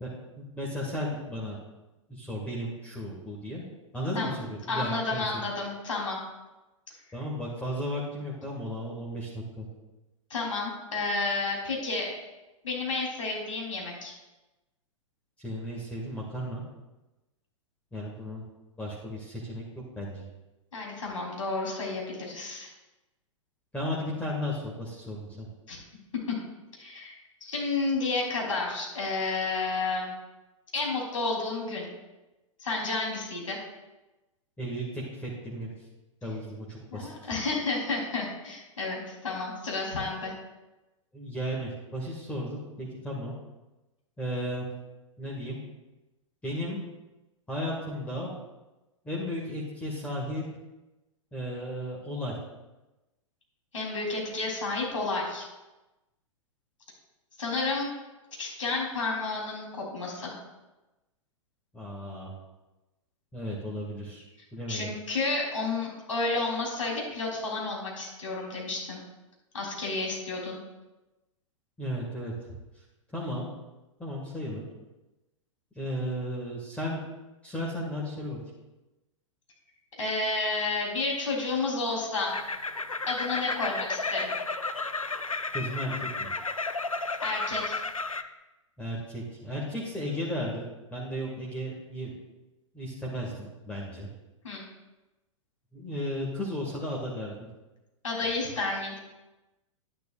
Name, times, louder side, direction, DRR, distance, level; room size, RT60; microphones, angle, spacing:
voice 1, 0.4-1.6 2.1-3.6 3.9-5.2 7.1-9.7 15.4-16.6 17.9-18.4 18.8-19.6 20.0-20.2 23.7-25.5 34.6-35.7 36.2-37.1 41.1-43.3 44.2-44.7 45.2-45.6 46.4-46.8 47.5-48.3 49.1-50.4 51.3-52.4 61.7-62.3 63.3-64.2 64.5-64.9 71.8-72.3 73.1-73.5 74.0-74.6 75.8-77.0 77.4-78.4 85.5-86.3 88.8-90.7 90.9-92.1 92.7-93.3 93.7-94.1 95.7-97.5, equal, 10° left, -5 dB, 1.7 m, -34 dB
voice 2, 4.7-6.2 10.3-12.1 12.6-14.1 20.7-22.7 25.7-25.8 26.3-26.4 26.8-30.1 30.7-31.8 32.6-33.6 36.9-40.3 53.7-55.4 57.4-57.9 58.4-60.3 64.7-69.0 69.5-70.6 80.0-82.4 83.1-84.3 87.2-87.7 94.4-94.7 98.0-98.9, left 3 dB, 70° left, -2 dB, 3.4 m, -31 dB
sound 1, 82.3-88.2, left 3 dB, 90° left, 0.5 m, -33 dB
11.0 x 10.5 x 2.4 m, 1.0 s
figure-of-eight pair, 105°, 17 cm